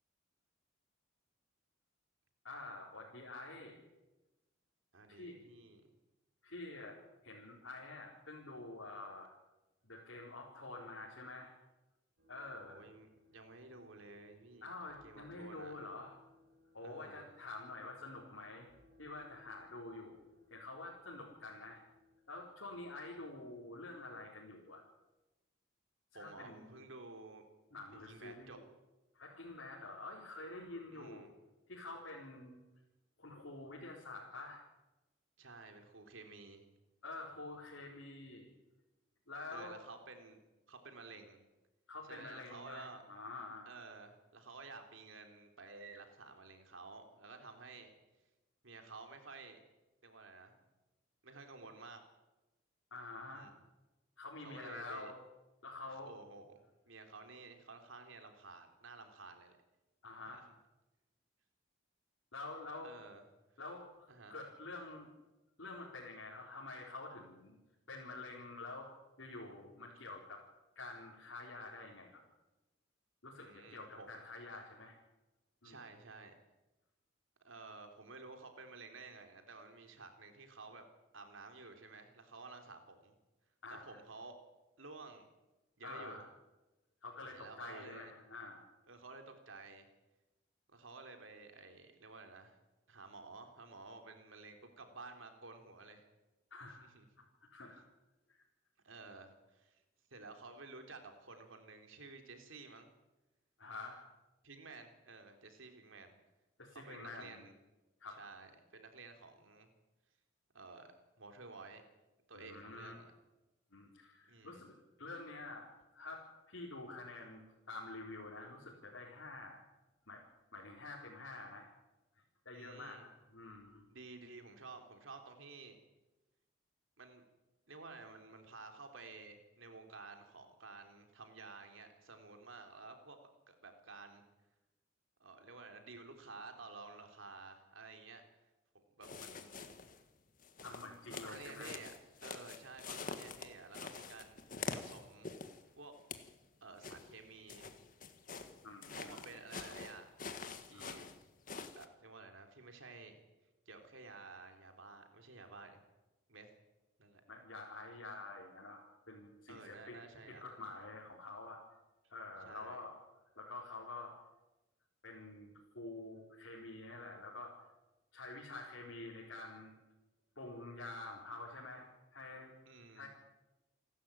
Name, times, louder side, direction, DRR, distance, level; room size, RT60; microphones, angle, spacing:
voice 1, 2.4-3.8 5.1-5.4 6.4-7.0 7.2-9.3 9.8-11.5 12.3-12.8 14.6-16.1 16.7-18.7 19.0-20.2 20.5-21.8 22.3-24.8 26.1-26.9 27.7-28.6 29.1-31.3 31.7-32.6 33.2-34.6 37.0-38.5 39.3-39.8 41.9-43.7 52.9-53.5 54.2-55.2 55.6-56.2 60.0-60.4 62.3-62.9 63.6-65.1 65.6-67.5 67.9-68.9 69.2-70.4 70.7-72.2 73.2-75.0 75.6-75.8 83.6-84.0 85.8-86.3 87.0-88.6 96.5-96.9 97.4-97.8 98.3-98.4 103.6-104.0 106.6-107.5 108.0-108.2 112.3-112.9 113.7-119.6 120.1-120.2 120.5-121.7 122.4-123.0 123.3-123.8 140.6-141.8 148.6-149.2 150.7-151.1 157.3-160.0 160.3-161.6 162.1-163.0 163.4-164.2 165.0-167.5 168.1-169.7 170.4-172.5 172.9-173.1, left 2 dB, 85° left, -4 dB, 4.4 m, -48 dB
voice 2, 4.9-5.8 12.7-14.7 15.0-15.7 16.8-17.3 26.1-27.4 27.9-28.6 30.9-31.3 35.4-36.6 39.5-40.4 40.7-41.4 42.1-43.0 43.7-47.9 48.6-49.6 50.0-50.6 51.2-52.0 53.3-53.6 54.4-55.1 55.9-59.6 60.3-60.4 62.8-63.2 64.1-64.3 73.4-74.1 75.6-76.3 77.4-80.9 81.1-83.1 83.7-84.3 84.8-85.3 85.8-86.2 87.3-88.1 88.9-89.9 90.7-92.6 92.9-96.0 96.8-97.1 98.8-99.8 100.1-102.9 104.4-106.1 106.7-107.5 108.2-109.7 110.5-111.8 112.3-113.1 114.3-114.6 122.5-123.1 123.9-125.8 127.0-127.2 127.7-133.2 133.5-134.2 135.2-138.2 138.9-139.6 141.1-141.9 142.2-144.4 144.8-145.3 145.8-145.9 146.6-147.7 149.0-150.1 150.7-151.1 151.8-153.2 153.7-155.8 156.3-156.5 157.0-157.2 159.5-160.4 162.4-162.8 172.7-173.1, right 3 dB, 85° right, 6 dB, 3.5 m, -53 dB
sound 1, 12.2-22.2, left 2 dB, 65° right, 6.2 m, -68 dB
sound 2, 139.0-140.0 140.4-145.6 145.9-146.3 146.8-151.9, left 4 dB, 40° left, 1.6 m, -46 dB
28.5 x 12.5 x 9.0 m, 1.0 s
head